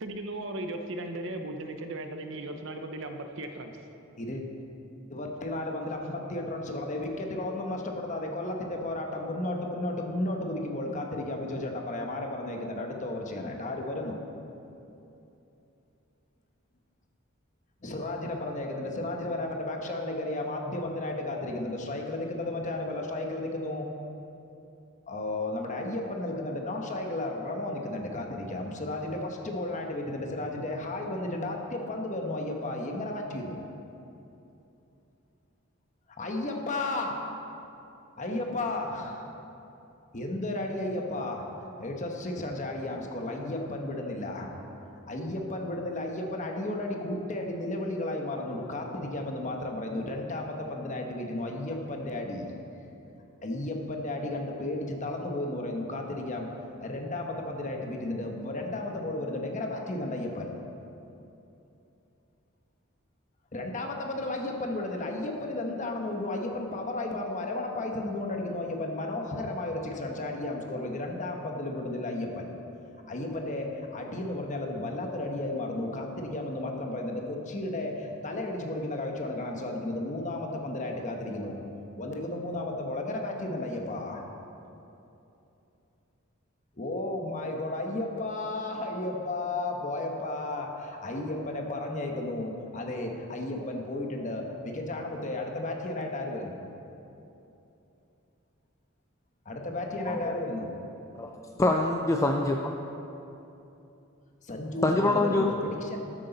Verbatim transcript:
അടിക്കുന്നു ഇരുപത്തിരണ്ടിന് പൂജ്യം വിക്കറ്റ് വേണ്ടത് ഇനി ഇരുപത്തിനാല് പന്തിൽ അമ്പത്തിയെട്ട് റൺസ് ഇരുപത്തിനാല് പന്തിൽ അമ്പത്തിയെട്ട് റൺസുകൾ. അതേ വിക്കറ്റുകളൊന്നും നഷ്ടപ്പെടുത്താതെ കൊല്ലത്തിന്റെ പോരാട്ടം മുന്നോട്ട് മുന്നോട്ട് മുന്നോട്ട് കുതിക്കുമ്പോൾ കാത്തിരിക്കാം. ബിജു ചേട്ടൻ പറയാം ആരെ പറഞ്ഞേക്കുന്നുണ്ട് അടുത്ത ഓവർ ചെയ്യാനായിട്ട് ആര് വരുന്നു? സിറാജിനെ പറഞ്ഞേക്കുന്നുണ്ട്. സിറാജിന് വരാൻ വേണ്ടി ബാക്ക്ഷാനിലേക്ക് അറിയാം. ആദ്യ പന്തിനായിട്ട് കാത്തിരിക്കുന്നുണ്ട്. സ്ട്രൈക്കിൽ നിൽക്കുന്നത് മറ്റാരുമല്ല, സ്ട്രൈക്കിൽ നിൽക്കുന്നു നമ്മുടെ അയ്യപ്പൻ നിൽക്കുന്നുണ്ട്. നോൺ സ്ട്രൈക്കിലർ റമോ നിൽക്കുന്നുണ്ട്. കാത്തിരിക്കാം. സിറാജിന്റെ ഫസ്റ്റ് ബോളിനായിട്ട് വരുന്നുണ്ട്. സിറാജിന്റെ ഹായ് വന്നിട്ടുണ്ട്. ആദ്യ പന്ത് വരുന്നു. അയ്യപ്പ എങ്ങനെ ബാറ്റ് ചെയ്തു? Ayyappa Ayyappa എന്തൊരടി Ayyappa. Six runs add ചെയ്യാം സ്കോർ. അയ്യപ്പൻ വിടുന്നില്ല അയ്യപ്പൻ വിടുന്നില്ല അയ്യപ്പൻ അടിയോടടി കൂട്ടയടി നിലവിളികളായി മാറുന്നു. കാത്തിരിക്കാമെന്ന് മാത്രം പറയുന്നു. രണ്ടാമത്തെ പന്തിനായിട്ട് വരുന്നു. അയ്യപ്പന്റെ അടി അയ്യപ്പന്റെ അടി കണ്ട് പേടിച്ച് തളർന്നു പോയെന്ന് പറയുന്നു. കാത്തിരിക്കാം. രണ്ടാമത്തെ പന്തിനായിട്ട് വരുന്നുണ്ട്. രണ്ടാമത്തെ ബോൾ വരുന്നുണ്ട്. എങ്ങനെ ബാറ്റ് ചെയ്യുന്നുണ്ട് അയ്യപ്പൻ? രണ്ടാമത്തെ പന്തിൽ അയ്യപ്പൻ വിടുന്നില്ല. അയ്യപ്പൻ ഇത് എന്താണെന്ന് നോക്കൂ. അയ്യപ്പൻ പവറായി മാറുന്നു. അരവണ പായസം നിന്നുകൊണ്ടടിക്കുന്നു അയ്യപ്പൻ. മനോഹരമായ ഒരു സിക്സ് റൺസ് ആഡ് ചെയ്യാം സ്കോറിലേക്ക്. രണ്ടാം പന്തിൽ വിടുന്നില്ല അയ്യപ്പൻ. അയ്യപ്പന്റെ അടി എന്ന് പറഞ്ഞാൽ അത് വല്ലാത്തൊരു അടിയായി മാറുന്നു. കാത്തിരിക്കാമെന്ന് മാത്രം പറയുന്നുണ്ട്. കൊച്ചിയുടെ തലയടിച്ചു കൊടുക്കുന്ന കാഴ്ചയാണ് കാണാൻ സാധിക്കുന്നത്. മൂന്നാമത്തെ പന്തിനായിട്ട് കാത്തിരിക്കുന്നു. വന്നിരിക്കുന്നു മൂന്നാമത്തെ ബോൾ. എങ്ങനെ ബാറ്റ് ചെയ്യുന്നുണ്ട് Ayyappa? Oh my God Ayyappa Ayyappa പോയപ്പ. അയ്യപ്പനെ പറഞ്ഞയക്കുന്നു. അതെ അയ്യപ്പൻ പോയിട്ടുണ്ട്. വിക്കറ്റ് ആണത്തെ. അടുത്ത ബാറ്റ് ചെയ്യാനായിട്ട് ആര് വരുന്നു? അടുത്ത ബാറ്റ് ചെയ്യാനായിട്ട് ആര് വരുന്നു? സഞ്ജു സഞ്ജു സഞ്ജു പ്രഡിക്ഷൻ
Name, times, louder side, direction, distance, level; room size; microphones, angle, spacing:
voice 1, 0.0-3.8, right 1 dB, 65° right, 0.8 m, -37 dB
voice 2, 5.1-14.3 17.8-23.9 25.1-33.7 36.2-37.3 38.2-39.3 40.1-41.5 41.8-44.5 45.1-52.5 53.4-56.5 56.8-60.6 63.5-72.6 73.1-81.6 82.0-84.2 86.8-96.6 99.4-100.8 104.4-106.1, left 2 dB, 40° left, 1.1 m, -33 dB
voice 3, 101.1-102.6 104.8-105.5, left 2 dB, 15° left, 0.4 m, -25 dB
12.5 x 8.3 x 4.0 m
head